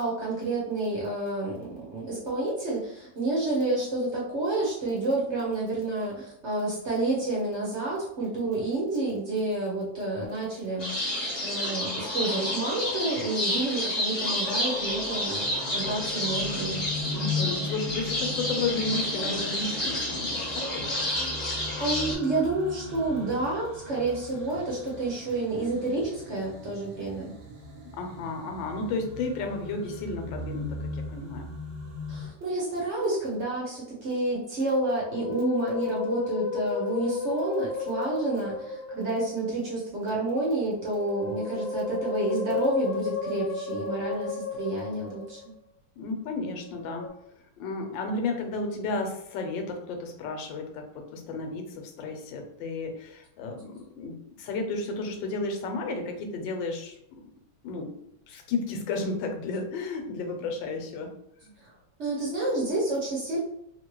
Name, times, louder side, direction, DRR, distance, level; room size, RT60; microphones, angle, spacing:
voice 1, 0.0-10.9 11.4-15.4 15.7-16.9 21.8-27.3 32.1-45.5 61.6-61.7 62.0-63.4, right 2 dB, 55° right, -4 dB, 0.8 m, -29 dB
sound 1, 10.8-22.1, left 1 dB, 40° left, 0.6 m, -30 dB
sound 2, 14.5-32.3, left 2 dB, 40° right, 1.2 m, -39 dB
voice 2, 17.1-21.1 27.9-31.5 46.0-47.1 47.6-57.0 57.6-57.9 58.3-61.1 61.4-61.5, left 3 dB, 85° left, 4 dB, 1.3 m, -33 dB
Musical instrument, 34.8-39.4 40.7-45.5 46.7-47.1, left 5 dB, 65° left, 1.0 m, -33 dB
2.9 x 2.8 x 3.0 m, 0.79 s
omnidirectional pair, 2.0 m